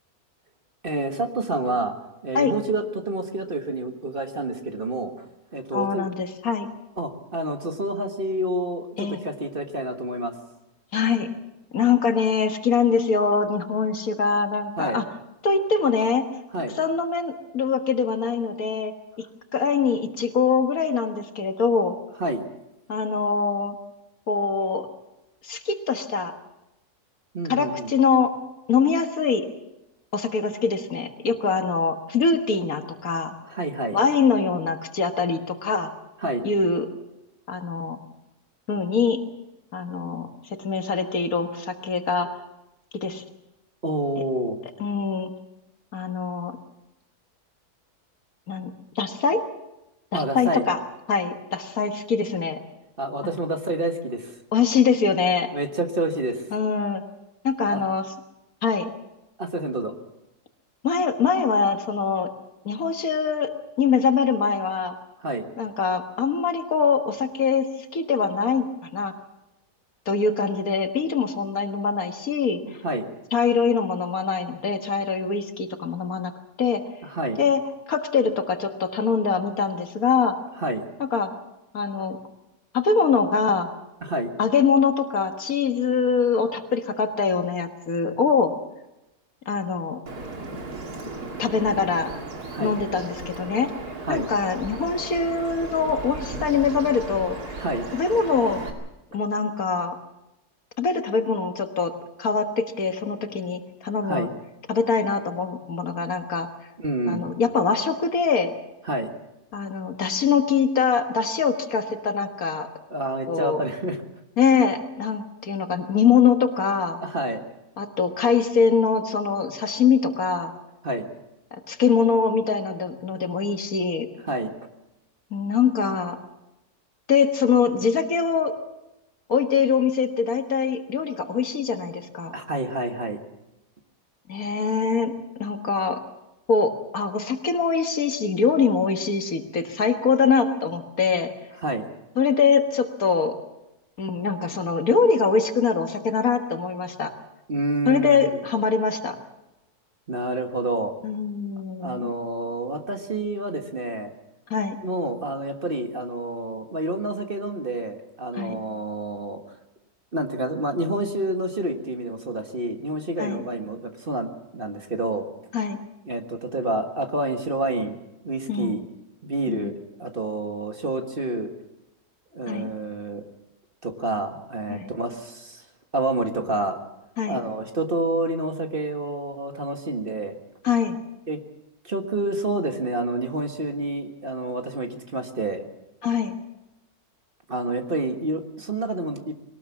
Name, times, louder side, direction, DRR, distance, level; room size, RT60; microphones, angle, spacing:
voice 1, 0.8-1.9 2.2-5.2 5.5-6.1 7.0-10.3 14.8-15.0 16.5-16.8 22.2-22.4 27.3-27.9 33.5-34.0 36.2-36.4 43.8-44.6 50.1-50.6 53.0-54.3 55.5-56.4 57.7-57.8 59.4-59.9 65.2-65.4 72.8-73.1 77.0-77.4 80.6-80.8 82.0-82.1 84.0-84.3 92.5-92.8 94.0-94.3 97.6-97.8 104.0-104.3 106.8-107.3 108.8-109.1 112.9-114.0 117.0-117.4 120.8-121.0 124.3-124.5 132.3-133.2 141.6-141.9 147.5-148.2 150.1-150.9 151.8-154.1 154.8-159.4 160.1-165.3 166.1-168.0 168.2-168.8 169.2-171.5 172.3-173.2 173.8-175.6 175.9-176.8 177.3-180.4 181.3-181.4 181.8-185.7 187.5-189.3, right 2 dB, 35° right, 5 dB, 1.7 m, -28 dB
voice 2, 5.7-6.7 9.0-9.2 10.9-11.3 11.7-15.1 15.4-16.3 16.8-18.9 19.2-19.3 19.5-21.9 22.9-23.8 24.3-24.9 25.4-26.3 27.5-28.3 28.7-29.5 30.1-33.3 33.9-35.9 36.4-36.9 37.5-38.0 38.7-39.2 39.7-40.3 40.6-42.3 43.0-43.2 44.8-45.3 45.9-46.5 48.5-49.4 50.1-50.8 51.1-52.6 54.5-55.5 56.5-57.0 57.4-58.1 58.6-58.9 60.8-62.3 62.7-63.5 63.8-65.0 65.6-68.7 68.9-69.1 70.1-72.6 73.3-76.3 76.6-76.8 77.4-77.6 77.9-80.3 81.1-81.3 81.7-82.2 82.7-83.7 84.4-88.5 89.5-90.0 91.4-92.1 92.6-93.7 94.1-97.4 97.9-98.6 99.1-100.0 100.8-101.9 102.2-104.3 104.7-106.5 107.1-108.5 109.5-112.7 113.3-113.6 114.4-117.0 117.8-120.5 121.7-124.1 125.3-126.2 127.1-128.5 129.3-132.4 134.3-135.1 135.4-136.0 136.5-141.3 142.2-143.3 144.0-147.1 147.9-149.2 151.0-152.1 154.5-154.8 158.3-158.6 163.2-163.5 165.5-165.8 168.5-168.8 169.5-169.7 172.5-172.7 174.7-174.9 177.2-177.4 180.6-181.0 186.0-186.4, left 5 dB, 70° left, 6 dB, 2.0 m, -23 dB
Bird vocalization bird call bird song, 90.1-98.7, right 2 dB, 85° right, 3.0 m, -36 dB
22.0 x 18.5 x 7.3 m, 0.92 s
omnidirectional pair, 1.6 m